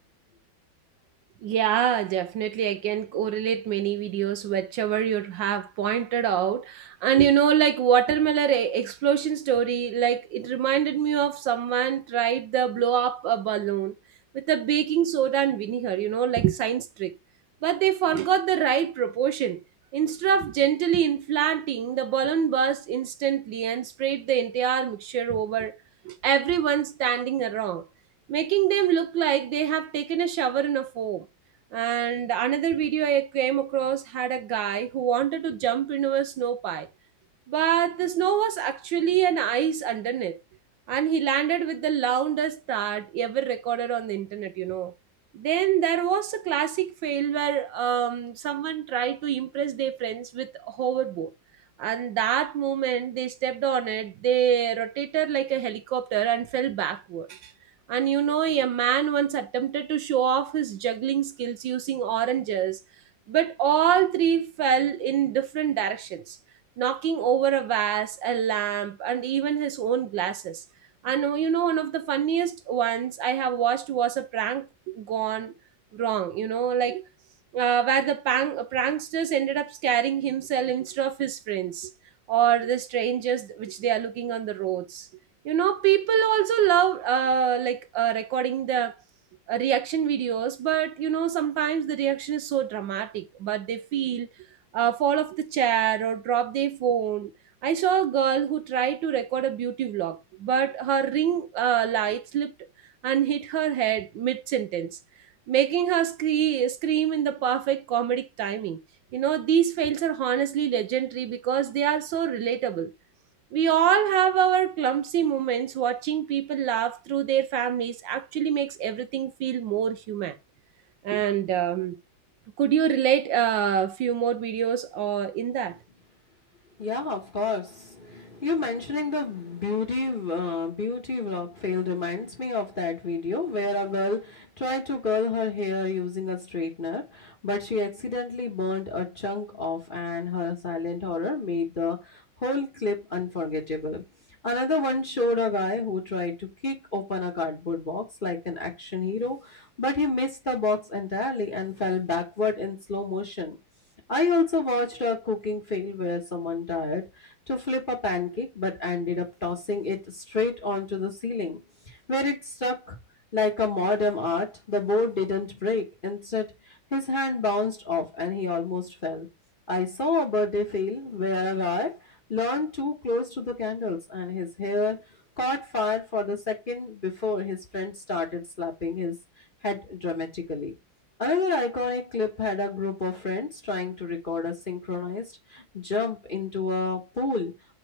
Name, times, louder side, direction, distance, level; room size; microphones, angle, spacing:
voice 1, 1.4-13.9 14.3-17.1 17.6-19.6 19.9-25.7 26.0-27.8 28.3-31.3 31.7-36.9 37.5-40.4 40.9-44.9 45.3-51.3 51.8-57.5 57.9-62.8 63.3-66.4 66.8-70.6 71.0-75.5 75.9-77.0 77.5-81.9 82.3-85.1 85.4-88.9 89.5-94.3 94.7-97.3 97.6-102.5 103.0-105.0 105.5-108.8 109.1-112.9 113.5-120.4 121.0-122.0 122.6-125.8, right 9 dB, 75° right, 1.3 m, -25 dB
voice 2, 126.8-144.0 144.4-153.6 154.1-161.6 161.9-163.0 163.3-166.5 166.9-169.3 169.7-172.0 172.3-175.0 175.4-179.1 179.6-180.8 181.2-187.5, left 3 dB, 30° left, 1.2 m, -28 dB
7.4 x 3.1 x 4.0 m
omnidirectional pair, 2.2 m